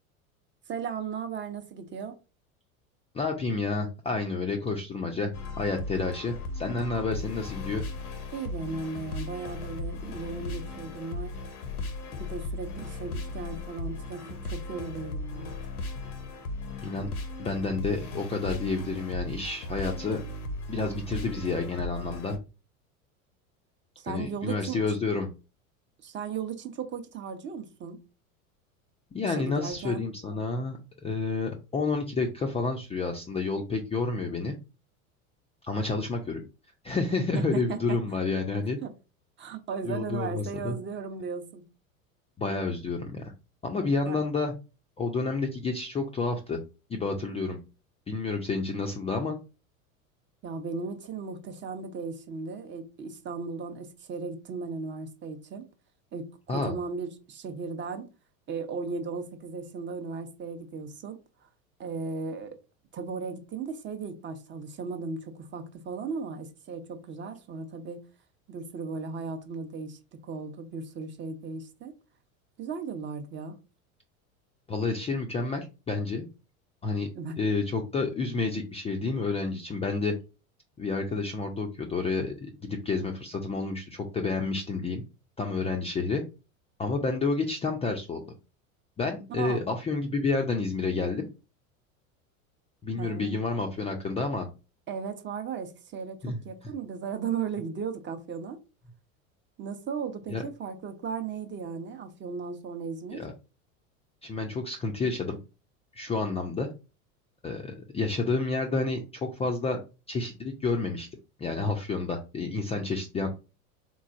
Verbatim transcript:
Selam, ne haber? Nasıl gidiyor? Ne yapayım ya? Aynı öyle koşturmaca, hayat telaşı. Senden ne haber? Senin nasıl gidiyor? İyi benim de ya. Bayağı böyle yoğun geçiyordum var. Bir de sürekli işe git gel falan. Trafik çok yoruluyorum ya. İnan benden de o kadar diyebilirim yani iş hayatı biraz bitirdi bizi ya genel anlamda. Sen Hani yol üniversiteyi için özlüyorum. sen yol için çok vakit harcıyor musun? İşe Yani nasıl giderken. söyleyeyim sana? Ee, on on iki dakika falan sürüyor aslında. Yol pek yormuyor beni. Ama çalışmak yoruyor. Öyle bir durum var yani hani O yüzden yol üniversiteyi yormasa da özlüyorum diyorsun. bayağı özlüyorum ya. Ama bir yandan Ben da o dönemdeki geçiş çok tuhaftı gibi hatırlıyorum. Bilmiyorum senin için nasıldı ama. ya benim için muhteşem bir değişimdi. E, İstanbul'dan Eskişehir'e gittim ben üniversite için. E, Aa, kocaman bir şehirden e, on yedi on sekiz yaşında üniversiteye gidiyorsun. E, tabii oraya gittiğimde şeydi, ilk başta alışamadım. Çok ufaktı falan ama Eskişehir çok güzel. Sonra tabii bir sürü böyle hayatımda değişiklik oldu. Bir sürü şey değişti. Güzel yıllardı ya. Balıkesir mükemmel bence. Hani e, çok da üzmeyecek bir şehir değil mi öğrenci için? Ben de bir arkadaşım orada okuyordu. Oraya gidip gezme fırsatım olmuştu. Çok da beğenmiştim diyeyim. Tam öğrenci şehri. Ama bende o geçiş tam tersi oldu. Ben e, Aa, Afyon gibi bir yerden İzmir'e geldim. Bilmiyorum bilgin var he. mı Afyon hakkında ama Evet, var var, Eskişehir'e çok yakın. Biz arada böyle gidiyorduk Afyon'a. Nasıl oldu peki? ya, Farklılıklar neydi yani Afyon'dan sonra İzmir? ya şimdi ben çok sıkıntı yaşadım şu anlamda. Ee, yaşadığım yerde hani çok fazla çeşitlilik görmemiştim. Yani Afyon'da e, insan çeşitliği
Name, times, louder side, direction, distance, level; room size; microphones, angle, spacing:
voice 1, 0.7-2.1 8.3-11.3 12.1-15.5 24.0-24.8 26.0-28.0 29.2-30.0 37.1-38.0 38.8-38.9 39.4-41.6 44.0-44.2 50.4-55.6 56.1-58.1 58.5-61.2 61.8-62.6 62.9-68.0 68.5-71.9 72.6-73.5 77.1-77.4 89.3-89.6 93.0-93.4 94.9-98.6 99.6-103.2, right 5 dB, 25° right, 0.7 m, -36 dB
voice 2, 3.1-7.8 16.8-17.1 17.4-20.2 20.7-22.4 24.1-25.3 29.1-34.6 35.6-36.4 36.8-38.8 39.9-40.7 42.4-43.2 43.6-44.5 45.0-46.6 46.9-47.6 48.1-49.4 56.5-56.7 74.7-76.3 76.8-77.1 77.4-80.1 80.8-85.0 85.4-86.2 86.8-88.2 89.0-91.3 92.8-94.5 96.2-96.4 100.3-100.4 103.1-103.3 104.2-105.4 105.9-106.7 107.4-109.8 110.1-111.1 111.4-113.3, left 3 dB, 15° left, 0.4 m, -30 dB
sound 1, 5.3-22.4, left 2 dB, 90° left, 0.8 m, -37 dB
3.6 x 3.1 x 2.5 m
hypercardioid pair, 85°, 42 cm